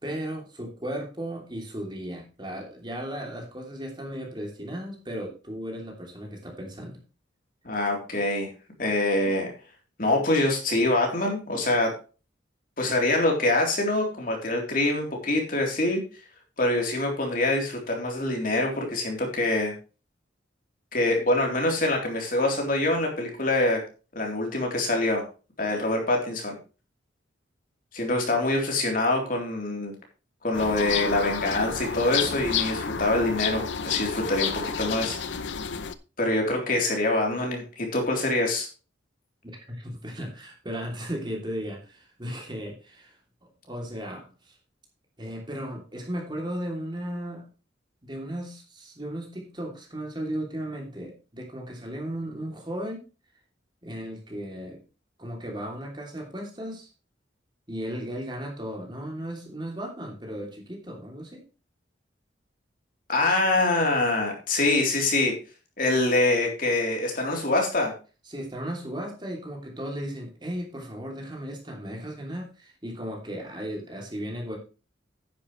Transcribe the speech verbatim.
pero su cuerpo y su día. La- ya la- las cosas ya están medio predestinadas, pero tú eres la persona que está pensando. Ah, ok. Eh, no, pues yo sí, Batman. O sea, pues haría lo que hace, ¿no? Combatir el crimen un poquito y así. Pero yo sí me pondría a disfrutar más del dinero porque siento que, que, bueno, al menos en la que me estoy basando yo, en la película, de- la última que salió, la de Robert Pattinson. Siento que estaba muy obsesionado con, con lo de la venganza y todo eso y ni disfrutaba el dinero. Así disfrutaría un poquito más. Pero yo creo que sería Batman. ¿Y tú cuál serías? Pero, pero antes de que yo te diga, de que, o sea, eh, pero es que me acuerdo de una, de unas, de unos TikToks que me han salido últimamente, de como que sale un, un joven en el que como que va a una casa de apuestas y él, él gana todo. No, no es, no es Batman, pero de chiquito, o algo así. Ah, sí, sí, sí. El de que está en una subasta. Sí, está en una subasta y como que todos le dicen, hey, por favor, déjame esta, ¿me dejas ganar? Y como que ay, así viene, güey.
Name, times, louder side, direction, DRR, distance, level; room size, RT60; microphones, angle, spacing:
voice 1, 0.0-7.0 39.4-44.6 45.2-47.5 48.0-53.0 53.8-54.8 55.2-56.9 57.7-61.4 68.2-74.6, equal, 25° right, 0 dB, 3.0 m, -36 dB
voice 2, 7.6-8.5 8.8-9.5 10.0-11.9 12.8-16.0 16.6-19.7 20.9-23.8 24.1-25.2 25.6-26.5 27.9-29.9 30.4-35.2 36.2-38.7 63.1-65.4 65.8-67.9, left 2 dB, 45° left, 1 dB, 3.5 m, -25 dB
sound 1, 30.5-35.9, left 7 dB, 75° left, 0.7 m, -30 dB
10.0 x 10.0 x 3.2 m, 0.33 s
head